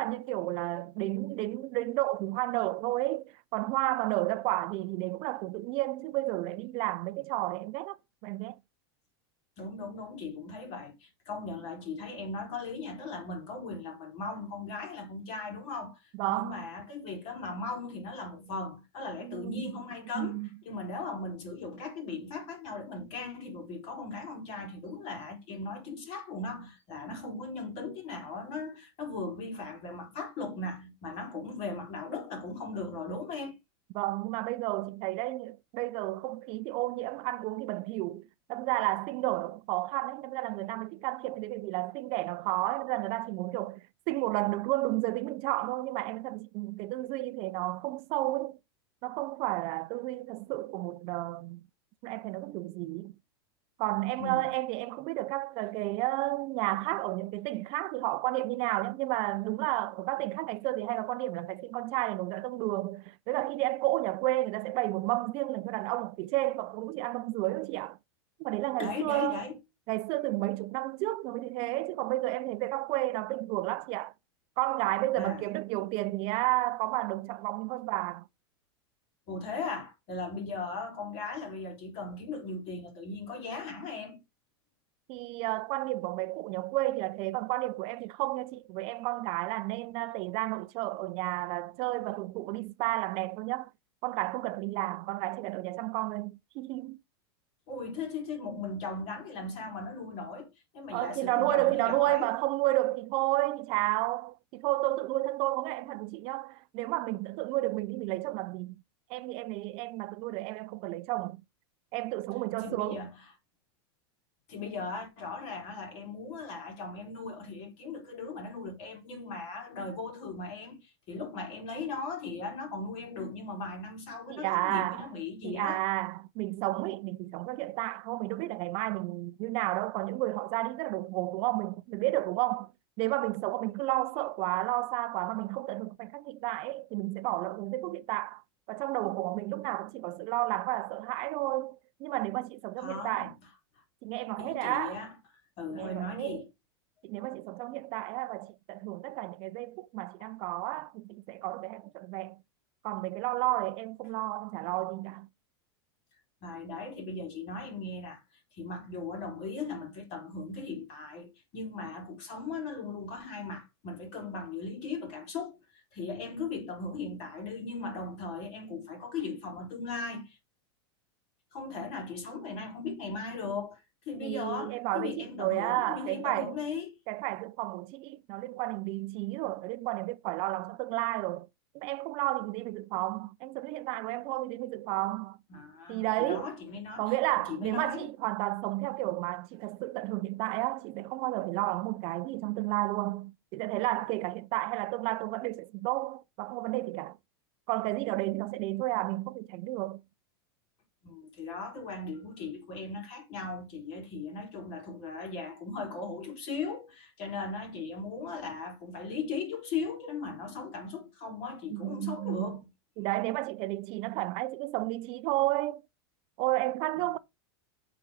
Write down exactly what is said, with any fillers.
như kiểu là đến đến đến độ thì hoa nở thôi ấy. Còn hoa mà nở ra quả thì thì đấy cũng là của tự nhiên, chứ bây giờ lại đi làm mấy cái trò đấy em ghét lắm, em ghét. Đúng đúng đúng, chị cũng thấy vậy. Công nhận là chị thấy em nói có lý nha, tức là mình có quyền là mình mong con gái hay là con trai, đúng không? Vâng. Nhưng mà cái việc đó mà mong thì nó là một phần, đó là lẽ tự nhiên không ai cấm. Nhưng mà nếu mà mình sử dụng các cái biện pháp khác nhau để mình can thiệp vào việc có con gái con trai thì đúng là em nói chính xác luôn đó, là nó không có nhân tính thế nào. Nó nó vừa vi phạm về mặt pháp luật nè, mà nó cũng về mặt đạo đức là cũng không được rồi, đúng không em? Vâng, nhưng mà bây giờ chị thấy đây, bây giờ không khí thì ô nhiễm, ăn uống thì bẩn thỉu, đâm ra là sinh nở nó cũng khó khăn ấy, đâm ra là người ta mới thích can thiệp như thế, bởi vì là sinh đẻ nó khó ấy, đâm ra là người ta chỉ muốn kiểu sinh một lần được luôn đúng giới tính mình chọn thôi. Nhưng mà em thật cái tư duy như thế nó không sâu ấy, nó không phải là tư duy thật sự của một uh, em thấy nó có kiểu gì. Còn em ừ. em thì em không biết được các cái, cái nhà khác ở những cái tỉnh khác thì họ quan niệm như nào nhé, nhưng mà đúng là ở các tỉnh khác ngày xưa thì hay có quan niệm là phải sinh con trai để nối dõi tông đường. Với là khi đi ăn cỗ ở nhà quê người ta sẽ bày một mâm riêng dành cho đàn ông ở phía trên, còn phụ nữ chỉ ăn mâm dưới thôi chị ạ. Nhưng mà đấy là ngày đấy, xưa đấy, đấy. ngày xưa từ mấy chục năm trước nó mới như thế, chứ còn bây giờ em thấy về các quê nó bình thường lắm chị ạ. Con gái bây giờ à. mà kiếm được nhiều tiền thì à, có mà được trọng vọng như con vàng. Ồ thế à? Thì là bây giờ con gái là bây giờ chỉ cần kiếm được nhiều tiền là tự nhiên có giá hẳn em? Thì uh, quan điểm của mấy cụ nhà quê thì là thế, còn quan điểm của em thì không nha chị. Với em con gái là nên uh, tẩy ra nội trợ ở nhà là chơi và hưởng thụ, có đi spa làm đẹp thôi nhá. Con gái không cần đi làm, con gái chỉ cần ở nhà chăm con thôi. Ui thế, thế, thế một mình chồng gánh thì làm sao mà nó nuôi nổi? Nếu mà ờ, thì nó nuôi được thì nó nuôi, mà không nuôi được thì thôi, thì chào. Thì thôi tôi tự nuôi thân tôi, có nghĩa em thật với chị nhá. Nếu mà mình tự nuôi được mình thì mình lấy chồng làm gì? Em thì em thấy em mà tự nuôi được em em không cần lấy chồng, em tự sống mình cho sướng. Thì bây giờ rõ ràng là em muốn là chồng em nuôi thì em kiếm được cái đứa mà nó nuôi được em, nhưng mà đời vô thường mà em, thì lúc mà em lấy nó thì nó còn nuôi em được, nhưng mà vài năm sau cái nó, à, nó bị gì đó. À mình sống ấy, mình chỉ sống cho hiện tại thôi, mình đâu biết là ngày mai mình như nào đâu. Có những người họ ra đi rất là đột ngột đúng không, mình mình biết được đúng không? Nếu mà mình sống mà mình cứ lo sợ quá, lo xa quá mà mình không tận hưởng khoảnh khắc hiện tại ấy, thì mình sẽ bỏ lỡ những giây phút hiện tại, và trong đầu của mình lúc nào cũng chỉ có sự lo lắng và sợ hãi thôi. Nhưng mà nếu mà chị sống trong hiện tại, chị nghe em nói hết đã. Ừ, em nói đi. Chị, nếu mà chị sống trong hiện tại và chị tận hưởng tất cả những cái giây phút mà chị đang có thì chị sẽ có được cái hạnh phúc trọn vẹn. Còn mấy cái lo lo đấy em không lo, em chả lo gì cả. Rồi đấy, thì bây giờ chị nói em nghe nè, thì mặc dù đồng ý là mình phải tận hưởng cái hiện tại, nhưng mà cuộc sống nó luôn luôn có hai mặt, mình phải cân bằng giữa lý trí và cảm xúc. Thì em cứ việc tận hưởng hiện tại đi, nhưng mà đồng thời em cũng phải có cái dự phòng ở tương lai. Không thể nào chị sống ngày nay không biết ngày mai được. Thì bây giờ em nói với chị rồi á, cái phải cái phải dự phòng của chị nó liên quan đến lý trí rồi, nó liên quan đến việc phải lo lắng cho tương lai rồi. Nhưng mà em không lo thì gì phải dự phòng, em sống với hiện tại của em thôi thì phải dự phòng. À, thì đấy đó, có nghĩa là nếu mà chị hoàn toàn sống theo kiểu mà chị thật sự tận hưởng hiện tại á, chị sẽ không bao giờ phải lo lắng một cái gì trong tương lai luôn. Chị sẽ thấy là kể cả hiện tại hay là tương lai tôi vẫn đều sẽ sống tốt và không có vấn đề gì cả. Còn cái gì đó đến thì nó sẽ đến thôi à, mình không thể tránh được. Ừ, thì đó, cái quan điểm của chị với của em nó khác nhau. Chị thì nói chung là thuộc là dạng cũng hơi cổ hủ chút xíu, cho nên chị muốn là cũng phải lý trí chút xíu, chứ mà nó sống cảm xúc không á chị cũng không sống được. Thì đấy, nếu mà chị thấy lý trí nó thoải mái chị cứ sống lý trí thôi. Ôi em khát nước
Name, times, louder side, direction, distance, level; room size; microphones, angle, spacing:
voice 1, 0.0-8.0 8.2-8.6 16.2-16.6 19.2-19.6 20.2-20.5 27.1-27.2 33.9-48.6 49.0-51.6 52.0-53.1 53.8-68.0 68.4-69.4 69.9-74.1 74.6-78.2 85.1-93.7 94.0-97.0 100.9-108.8 109.1-111.4 111.9-113.0 124.3-125.1 125.4-132.7 133.0-138.4 138.7-143.3 144.0-145.0 145.7-146.4 147.0-152.4 152.8-155.3 174.2-176.6 177.1-181.5 181.7-185.4 185.9-186.5 187.0-197.2 197.7-200.0 211.7-212.6 213.0-215.8 216.4-217.2, right 20 dB, 45° right, 0.5 m, -32 dB
voice 2, 9.6-16.0 16.3-20.4 20.7-33.5 54.2-54.4 68.8-69.6 75.2-75.5 79.3-84.2 97.7-100.5 100.7-102.3 112.6-113.3 114.5-125.8 142.8-143.3 144.4-145.1 145.6-146.4 150.2-150.3 156.4-158.2 158.5-170.4 171.5-176.9 185.5-187.1 187.4-188.1 201.0-212.7 217.0-217.1, left 4 dB, 50° left, 3.6 m, -38 dB
7.4 x 4.0 x 4.6 m
hypercardioid pair, 120°, 13 cm